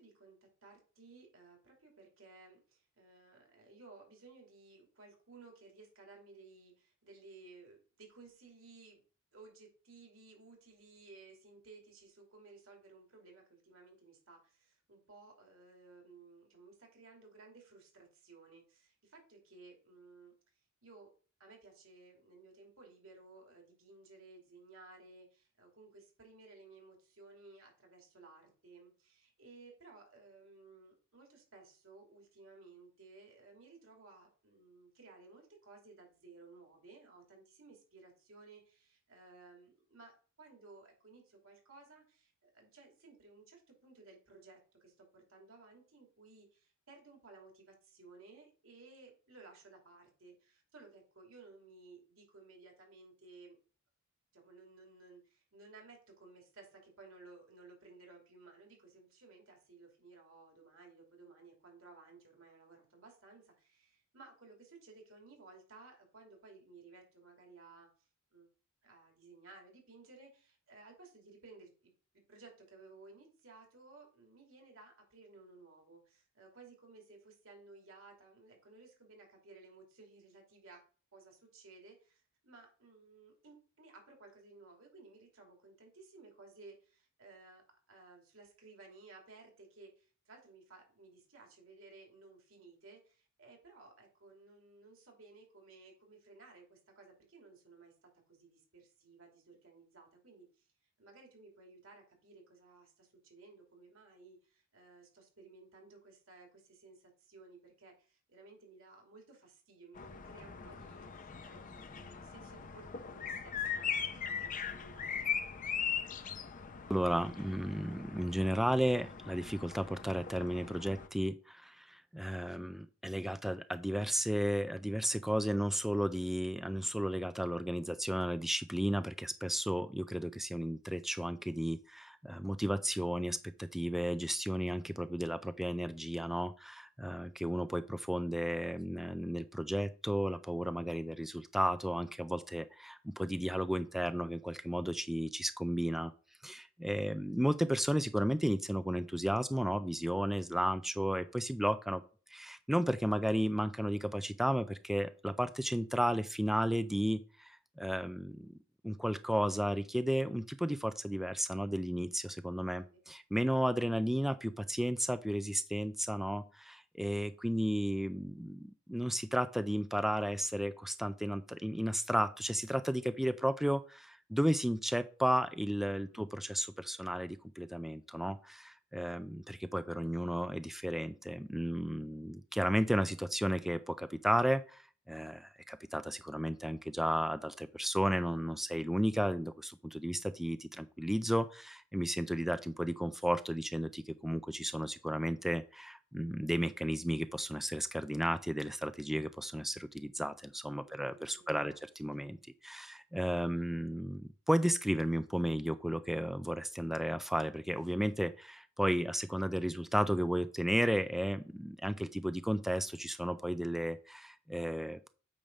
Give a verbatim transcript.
di contattarti, eh, proprio perché eh, io ho bisogno di qualcuno che riesca a darmi dei, delle- dei consigli oggettivi, utili e sintetici su come risolvere un problema che ultimamente mi sta un po', ehm, diciamo, mi sta creando grande frustrazione. Il fatto è che mh, io, a me piace nel mio tempo libero eh, dipingere, disegnare, eh, o comunque esprimere le mie emozioni attraverso l'arte. E però ehm, molto spesso ultimamente eh, mi ritrovo a mm, creare molte cose da zero, nuove, ho tantissima ispirazione, ehm, ma quando ecco, inizio qualcosa eh, c'è sempre un certo punto del progetto che sto portando avanti in cui perdo un po' la motivazione e lo lascio da parte. Solo che ecco, io non mi dico immediatamente, diciamo, non, non- non- non ammetto con me stessa che poi non lo, non lo prenderò più in mano, dico semplicemente, ah sì, lo finirò domani, dopodomani e qua andrò avanti, ormai ho lavorato abbastanza. Ma quello che succede è che ogni volta, eh, quando poi mi rimetto magari a, mm, a disegnare o dipingere, eh, al posto di riprendere il, il progetto che avevo iniziato, mm, mi viene da aprirne uno nuovo, eh, quasi come se fossi annoiata. Ecco, non riesco bene a capire le emozioni relative a cosa succede, ma mm, in- ne apro qualcosa di nuovo e quindi mi ritrovo con tantissime cose eh, eh, sulla scrivania aperte che tra l'altro mi fa, mi dispiace vedere non finite, eh, però ecco, non, non so bene come, come frenare questa cosa perché io non sono mai stata così dispersiva, disorganizzata, quindi magari tu mi puoi aiutare a capire cosa sta succedendo, come mai eh, sto sperimentando questa- queste sensazioni, perché veramente mi dà molto fastidio, mi crea un po' di eh, senso di colpa per me stessa. Allora, mm, in generale la difficoltà a portare a termine i progetti ehm, è legata a diverse, a diverse cose, non solo, di, non solo legata all'organizzazione, alla disciplina, perché spesso io credo che sia un intreccio anche di eh, motivazioni, aspettative, gestioni anche proprio della propria energia, no? Eh, che uno poi profonde mm, nel progetto, la paura magari del risultato, anche a volte un po' di dialogo interno che in qualche modo ci, ci scombina. Ehm, molte persone sicuramente iniziano con entusiasmo, no, visione, slancio e poi si bloccano, non perché magari mancano di capacità, ma perché la parte centrale finale di, ehm, un qualcosa richiede un tipo di forza diversa, no, dell'inizio secondo me. Meno adrenalina, più pazienza, più resistenza, no, e quindi, mhmm, non si tratta di imparare a essere costante in ant in in astratto, cioè si tratta di capire proprio dove si inceppa il il tuo processo personale di completamento, no, ehm, perché poi per ognuno è differente. Mhmm, chiaramente è una situazione che può capitare, ehm, è capitata sicuramente anche già ad altre persone, non non sei l'unica, da questo punto di vista ti ti tranquillizzo e mi sento di darti un po' di conforto dicendoti che comunque ci sono sicuramente, mhmm, dei meccanismi che possono essere scardinati e delle strategie che possono essere utilizzate, insomma, per per superare certi momenti. Ehm, puoi descrivermi un po' meglio quello che eh, vorresti andare a fare? Perché ovviamente poi a seconda del risultato che vuoi ottenere e, mhmm, e anche il tipo di contesto ci sono poi delle ehm,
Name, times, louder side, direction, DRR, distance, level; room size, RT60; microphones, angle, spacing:
voice 1, 0.0-9.0 9.3-20.3 20.8-21.1 21.4-53.6 54.3-67.9 68.3-68.5 68.8-71.9 72.3-80.8 81.1-100.7 101.0-115.3 162.7-163.0 175.8-176.2 200.9-201.8 202.1-202.2, right 3 dB, 70° right, 1 dB, 2.7 m, -58 dB
sound 1, 110.0-121.1, left 7 dB, 40° left, 0.6 m, -40 dB
voice 2, 116.9-146.1 146.4-152.0 152.3-158.5 158.8-202.4 202.6-215.1, equal, ahead, 11 dB, 0.3 m, -33 dB
8.7 x 3.6 x 5.3 m, 0.38 s
head